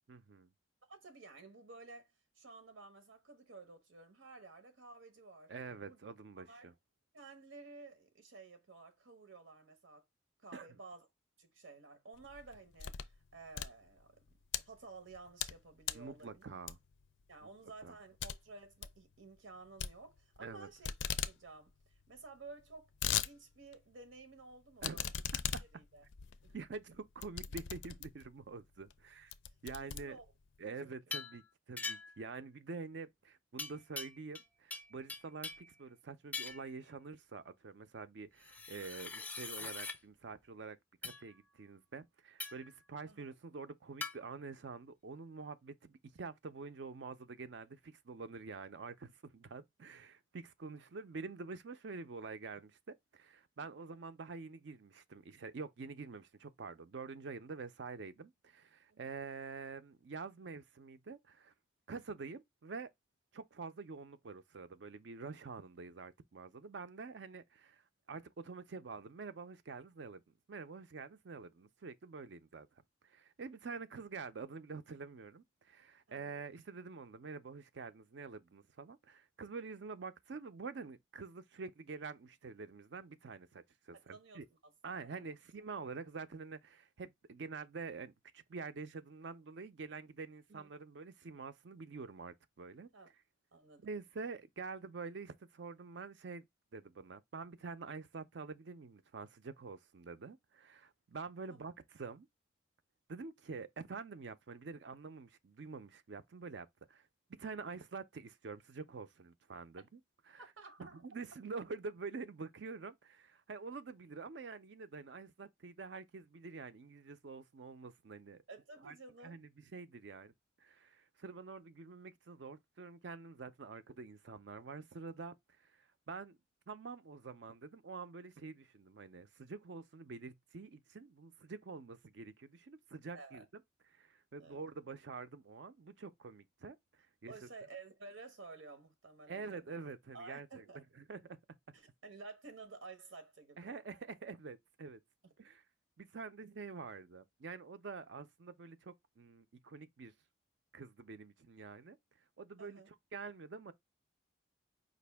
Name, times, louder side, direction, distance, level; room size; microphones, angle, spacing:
voice 1, 0.1-0.5 5.5-6.7 10.5-10.8 15.9-16.8 17.8-17.9 20.4-20.7 24.8-25.6 26.5-29.3 29.6-30.2 30.6-40.8 41.0-61.5 61.9-62.9 63.3-67.8 68.1-72.7 73.0-84.5 84.8-92.9 93.8-96.5 96.7-102.3 103.1-107.0 107.3-110.0 110.3-110.4 110.8-118.4 118.8-119.0 119.2-120.3 120.6-125.3 125.6-126.4 126.7-133.6 133.9-136.8 137.2-137.5 139.3-141.4 143.6-145.0 145.4-145.6 146.0-150.1 150.7-152.0 152.4-153.7, right 4 dB, 60° right, 0.5 m, -47 dB
voice 2, 0.9-2.1 2.3-5.5 5.9-6.0 6.4-6.7 7.1-10.0 10.4-11.1 11.4-12.9 13.3-14.1 14.7-16.5 17.3-20.9 21.3-21.7 22.1-25.3 25.7-26.0 26.4-26.5 29.8-30.3 30.8-31.0 43.1-43.3 58.9-59.0 76.1-76.4 83.9-84.4 85.0-85.3 90.5-90.7 92.9-93.1 93.5-93.9 101.5-101.6 110.4-111.0 118.5-119.3 133.1-133.5 134.4-134.6 137.3-139.7 140.1-140.8 141.7-143.7 152.6-152.9, right 3 dB, 90° right, 0.9 m, -53 dB
sound 1, 12.2-13.2 13.5-14.6 15.1-15.6 15.8-16.1 16.7-17.0 17.4-17.5 17.8-17.9 18.2-18.4 18.7-19.0 19.8-20.5 20.8-21.4 21.7-21.8 22.0-22.1 22.6-23.3 23.7-23.8 24.8-28.3 28.9-29.0 29.3-30.6, left 9 dB, 70° left, 0.4 m, -39 dB
sound 2, 31.1-31.4 31.8-32.3 33.6-34.5 34.7-35.7 36.3-36.7 38.4-40.0 41.0-41.2 42.4-42.7 44.0-44.2, left 4 dB, 10° left, 0.3 m, -43 dB
5.0 x 2.5 x 3.4 m
head